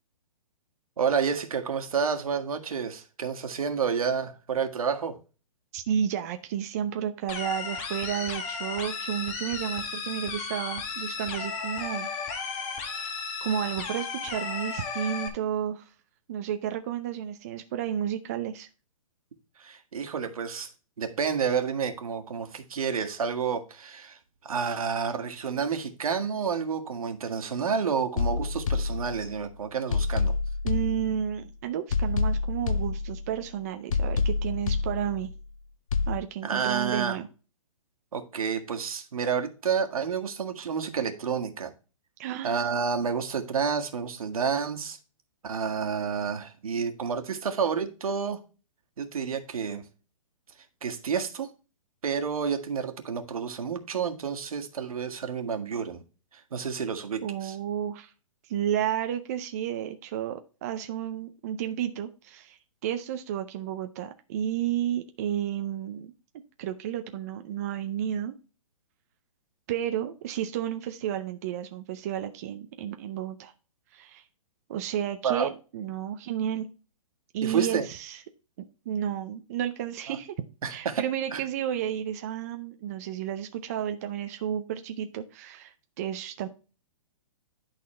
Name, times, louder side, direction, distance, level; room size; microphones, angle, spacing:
voice 1, 1.0-5.2 19.6-20.7 21.0-30.3 36.4-37.2 38.1-41.7 42.4-45.0 45.4-48.4 49.0-49.8 50.8-51.5 52.0-56.0 56.3-57.6 75.2-75.5 77.4-77.9 80.1-80.2 80.6-81.1 81.3-81.4, right 6 dB, 80° right, 1.6 m, -30 dB
voice 2, 5.7-12.1 12.5-12.6 13.4-15.9 16.3-18.7 30.6-35.3 36.1-37.3 42.2-42.6 57.2-58.1 58.5-66.1 66.6-68.3 69.7-73.5 73.9-74.2 74.7-76.7 77.3-78.2 78.9-80.4 80.7-86.5, right 10 dB, 25° right, 0.5 m, -32 dB
sound 1, 7.3-15.3, left 5 dB, 25° left, 1.2 m, -34 dB
sound 2, 28.2-29.5 29.9-31.5 31.9-33.5 33.9-35.5 35.9-36.2, left 4 dB, 70° left, 0.8 m, -28 dB
11.0 x 4.1 x 4.2 m
hypercardioid pair, 170°, 18 cm